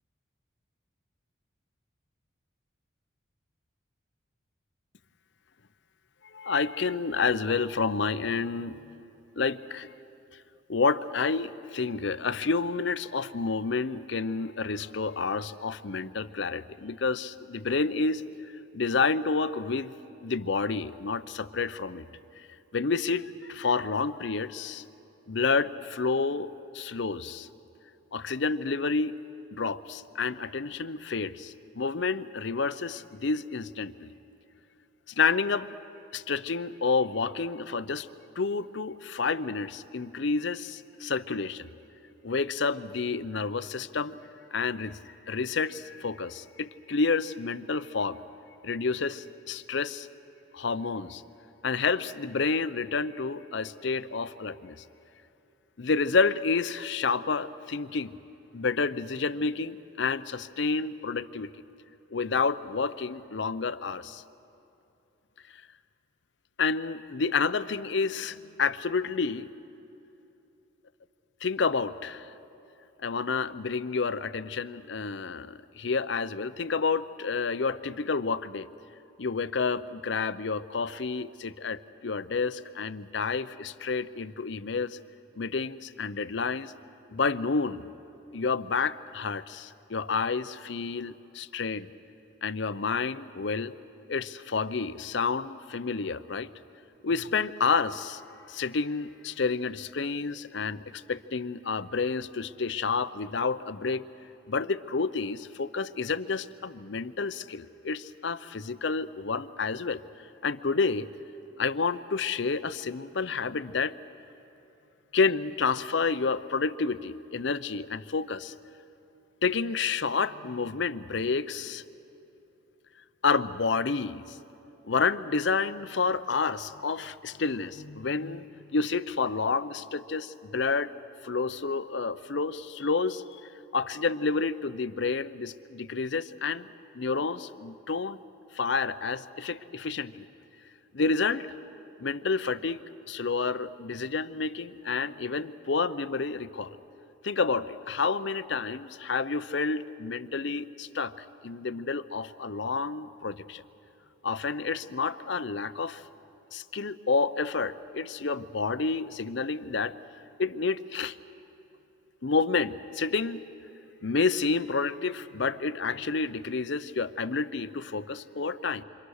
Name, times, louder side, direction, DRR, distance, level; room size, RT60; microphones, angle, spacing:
voice 1, 6.2-8.8 9.3-9.9 10.7-18.2 18.7-19.9 20.2-22.1 22.7-24.8 25.3-27.5 28.1-29.1 29.5-34.1 35.2-35.7 36.1-38.1 38.4-41.7 42.2-44.2 44.5-45.0 45.3-48.2 48.6-50.1 50.5-51.2 51.6-54.8 55.8-58.2 58.5-61.5 62.1-64.2 66.6-69.5 71.4-72.3 73.0-78.7 79.2-85.0 85.4-86.7 87.1-87.9 88.3-91.9 92.4-93.7 94.1-96.5 97.0-98.2 98.5-104.1 104.5-110.0 110.4-111.1 111.6-113.9 115.1-118.5 119.4-121.8 123.2-124.4 124.8-130.9 131.2-133.2 133.7-136.7 136.9-138.2 138.5-140.3 140.9-141.5 142.0-142.8 143.1-146.8 147.2-151.1 151.4-153.6 154.2-156.0 156.5-159.9 160.4-161.2 162.2-163.4 164.0-168.8, left 4 dB, 65° left, 13 dB, 0.6 m, -29 dB
28.0 x 25.5 x 6.5 m, 2.9 s
head